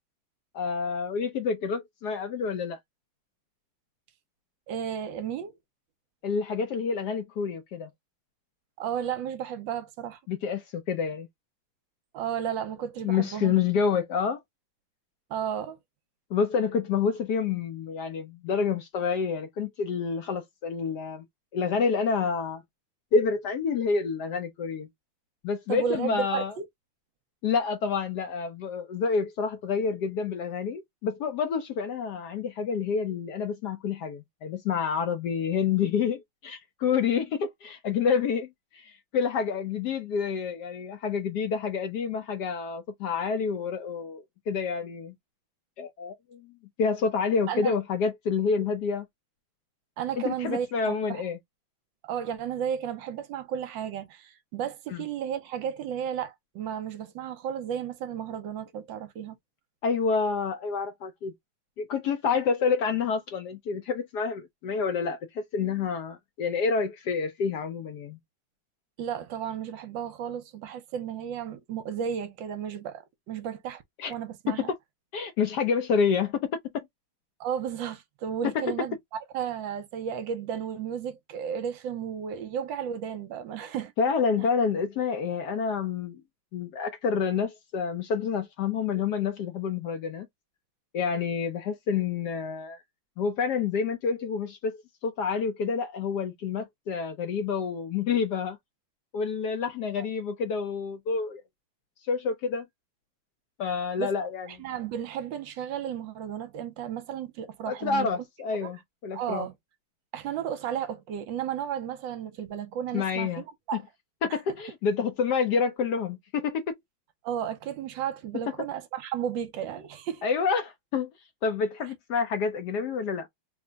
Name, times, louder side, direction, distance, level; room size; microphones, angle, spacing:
voice 1, 0.5-2.8 6.2-7.9 10.3-11.3 13.0-14.4 16.3-21.2 21.5-22.6 23.1-24.9 25.4-26.5 27.4-38.5 38.7-45.1 45.8-46.5 46.8-49.1 50.2-51.4 54.9-55.0 59.8-61.3 61.8-68.2 74.0-74.1 74.5-74.8 75.1-76.9 78.6-78.7 84.0-86.2 86.5-90.3 90.9-92.8 93.2-98.6 99.1-101.4 102.0-102.7 103.6-104.5 107.7-109.5 112.9-113.4 114.2-116.7 120.2-121.1 121.4-123.3, left 5 dB, 70° left, 1.0 m, -28 dB
voice 2, 4.7-5.5 8.8-10.2 12.1-13.6 15.3-15.8 25.7-26.7 47.5-47.8 50.0-51.2 52.0-59.4 69.0-73.8 74.1-74.7 77.4-79.0 79.3-83.9 100.0-100.1 104.0-104.1 104.5-108.1 108.6-108.7 109.1-109.5 110.1-113.8 114.3-114.4 117.2-120.3, right 8 dB, 75° right, 1.3 m, -33 dB
3.5 x 2.1 x 3.7 m
omnidirectional pair, 2.2 m